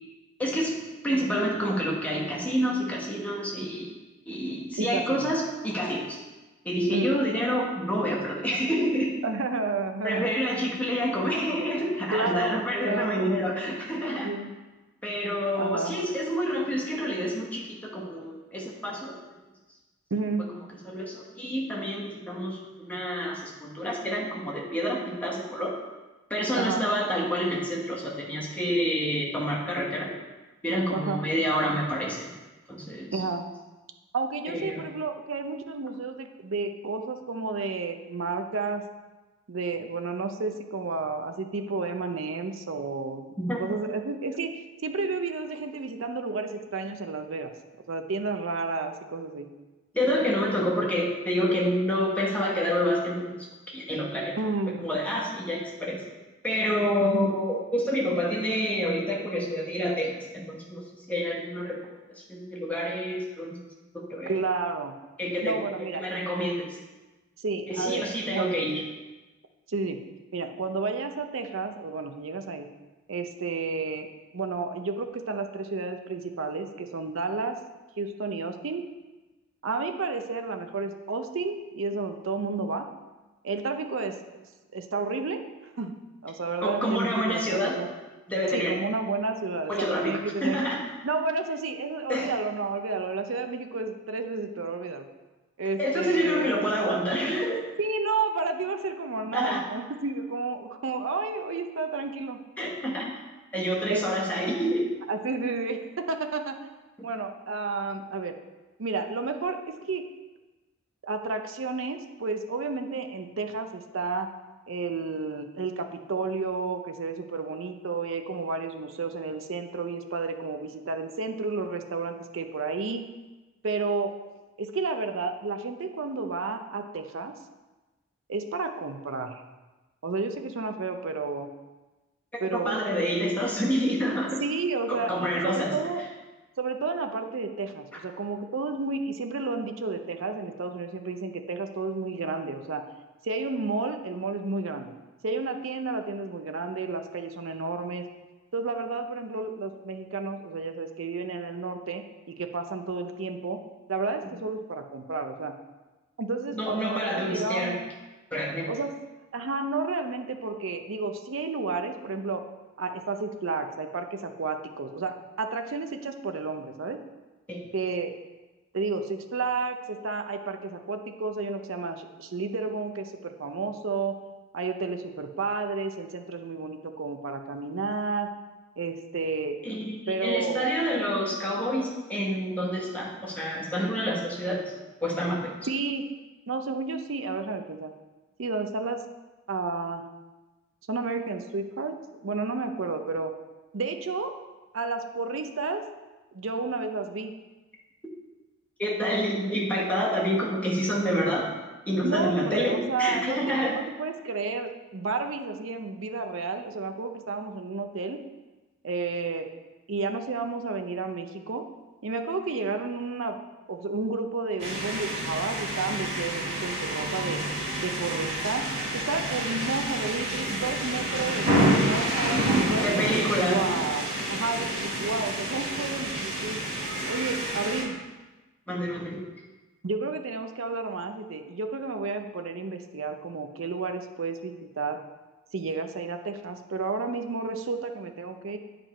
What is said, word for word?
Es que es principalmente como que lo que hay casinos y casinos y, y sí Y hay casinos. cosas y casinos. Y dije, yo Mm. dinero no voy a perder. Prefiero ir a Chick-fil-A a comer a andar Claro, perdiendo mi claro. dinero. Pero sí, Ajá. es, es muy rápido, es que en realidad es muy chiquito como ese paso, entonces fue Ujú. como que solo eso. Y también visitamos unas esculturas que eran como de piedra pintadas de color, pero eso no Ajá. estaba tal cual en el centro, o sea, tenías que tomar carretera y eran como Ajá. media hora, me parece. Entonces, Ajá. Aunque yo sé, por eh, ejemplo, que hay muchos museos de, de cosas como de marcas, de, bueno, no sé si como a- así tipo M and M's o cosas. Es, es que siempre veo videos de gente visitando lugares extraños en Las Vegas, o sea, tiendas raras y cosas así. siento que no me tocó porque te digo que no pensaba quedarme más tiempo, pues porque ya ni lo planeé. Fue Mm, como de, ah, sí, ya express. ujú. Pero justo mi papá tiene ahorita curiosidad de ir a Texas, entonces no sé si hay alguna recomendación de lugares, algo en específico que ver, Claro. que, que, No, te, bueno, que mira, me recomiendes. sí, Que a sí o ver, sí tengo que ir. sí, sí. Mira, cuando vayas a Texas, o bueno, si llegas a ir, este, bueno, yo creo que están las tres ciudades principales, que son Dallas, Houston y Austin. A mi parecer, la mejor es Austin, y es donde todo el mundo va. El tráfico es, está horrible, o sea, Como, como una verdaderamente buena tienes que ciudad tener, debe sí, como tener una buena ciudad, mucho exacto, tráfico. tiene que tener. No, bueno, eso sí, eso, olvídalo, no, olvídalo. La Ciudad de México es tres veces peor, olvídalo. Entonces yo creo que lo Este, puedo aguantar. sí, no, para ti va a ser como nada, como, sí, como, como, ay, hoy está tranquilo. Llevo tres horas ahí. Así, sí, sí. Sí. Bueno, ah, a ver, mira, lo mejor es que atracciones, pues obviamente en Texas está el, el Capitolio, que se ve súper bonito, y hay como varios museos en el centro, y es padre como visitar el centro y los restaurantes que hay por ahí, pero es que la verdad, la gente cuando va a Texas es para comprar. O sea, yo sé que suena feo, pero, Es lo pero padre de ir a Estados Unidos. sí, o Co- sea, y, y Comprar sobre cosas. todo, sobre todo en la parte de Texas, o sea, como que todo es muy, y siempre lo han dicho de Texas, en Estados Unidos siempre dicen que Texas todo es muy grande, o sea, si hay un mall, el mall es muy grande. Si hay una tienda, la tienda es muy grande, las calles son enormes. Entonces, la verdad, por ejemplo, los mexicanos, o sea, ya sabes, que viven en el norte y que pasan todo el tiempo, la verdad es que solo es para comprar, o sea, entonces No, no cuando para nosotros turistear, llegamos o realmente. sea, s- ajá, no realmente porque, digo, sí hay lugares, por ejemplo, ah, está Six Flags, hay parques acuáticos, o sea, atracciones hechas por el hombre, ¿sabes? Sí. Que, te digo, Six Flags, está, hay parques acuáticos, hay uno que se llama Sch- Schlitterbahn, que es súper famoso, hay hoteles súper padres, el centro es muy bonito como para caminar, este, ¿Y el pero estadio de los Cowboys en dónde está? O sea, ¿está en alguna de las dos ciudades? ¿O está más lejos? sí, no, según yo sí, a ver, déjame pensar. Sí, donde están las, ah, son American Sweethearts. Bueno, no me acuerdo, pero de hecho, a las porristas yo una vez las vi. ¿Qué tal? Impactada también como que sí son de verdad y no están No, en la hombre, o tele. sea, no te, no te puedes creer Barbies así en vida real. O sea, me acuerdo que estábamos en un hotel eh, y ya nos íbamos a venir a México. Y me acuerdo que llegaron una, o sea, un grupo de un buen de chavas y estaban vestidas así con su ropa de, de porrista. Estaban hermosas, les voy a decir, dos metros de cada una, De bailando. película. Wow. Ajá, wow. O sea, ¿cómo pueden decir? Oye, Abril, Mande, mande. yo creo que tenemos que hablar más y, te, y yo creo que me voy a poner a investigar como qué lugares puedes visitar si llegas a ir a Texas, pero ahora mismo resulta que me tengo que ir.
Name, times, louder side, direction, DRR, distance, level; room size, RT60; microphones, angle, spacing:
voice 1, 0.4-0.8 1.0-3.9 4.3-6.2 6.6-9.1 10.0-14.3 15.0-19.2 20.8-25.7 26.3-30.1 30.6-32.3 32.7-33.2 34.5-34.8 43.4-43.6 49.9-53.3 53.7-54.4 54.8-56.0 56.4-60.8 61.1-61.8 62.1-63.6 63.9-64.3 65.2-65.6 66.0-66.8 67.7-68.8 86.6-87.8 88.3-88.8 89.7-90.8 92.1-92.3 95.8-97.6 99.3-99.6 102.6-103.1 103.5-104.9 132.3-134.4 134.9-135.7 156.5-157.8 158.3-158.7 167.5-167.6 179.6-184.7 185.0-185.5 198.8-201.5 201.9-203.7 222.8-223.6 228.7-229.2, equal, 5° left, -3 dB, 1.3 m, -28 dB
voice 2, 4.8-5.3 6.9-7.1 9.2-10.3 12.1-13.3 14.1-14.5 15.6-16.0 20.1-20.4 26.6-26.8 30.9-31.2 33.1-33.5 34.1-38.8 39.5-47.5 47.9-49.5 54.4-54.8 57.0-57.3 64.3-64.9 65.4-66.0 67.4-68.5 69.7-70.0 70.3-72.7 73.1-74.1 74.3-77.6 78.0-78.8 79.6-82.9 83.4-84.2 84.7-85.4 85.8-85.9 86.2-87.9 88.5-90.6 91.0-95.1 95.6-96.5 97.8-102.4 103.9-104.0 105.1-106.7 107.0-108.3 108.8-110.0 111.0-114.3 114.7-123.0 123.6-124.1 124.6-127.3 128.3-129.4 130.0-131.5 132.4-132.8 134.4-136.0 136.6-142.8 143.2-144.9 145.2-148.0 148.5-153.6 153.9-155.5 156.2-157.8 158.7-158.9 159.3-162.4 162.8-167.0 167.7-168.1 168.7-174.1 174.5-178.3 178.8-179.6 180.1-180.7 185.7-186.0 186.5-187.9 188.4-189.0 189.5-190.0 190.9-193.3 193.7-194.3 194.7-195.8 196.3-197.3 202.0-208.2 208.8-209.5 209.9-211.6 212.0-213.4 213.7-217.4 217.8-218.7 218.9-226.6 227.1-227.9 229.8-235.0 235.5-238.6, right 4 dB, 80° right, 7 dB, 0.6 m, -31 dB
sound 1, 214.6-227.8, right 1 dB, 35° right, 2.4 m, -28 dB
9.1 x 5.2 x 4.3 m, 1.1 s
head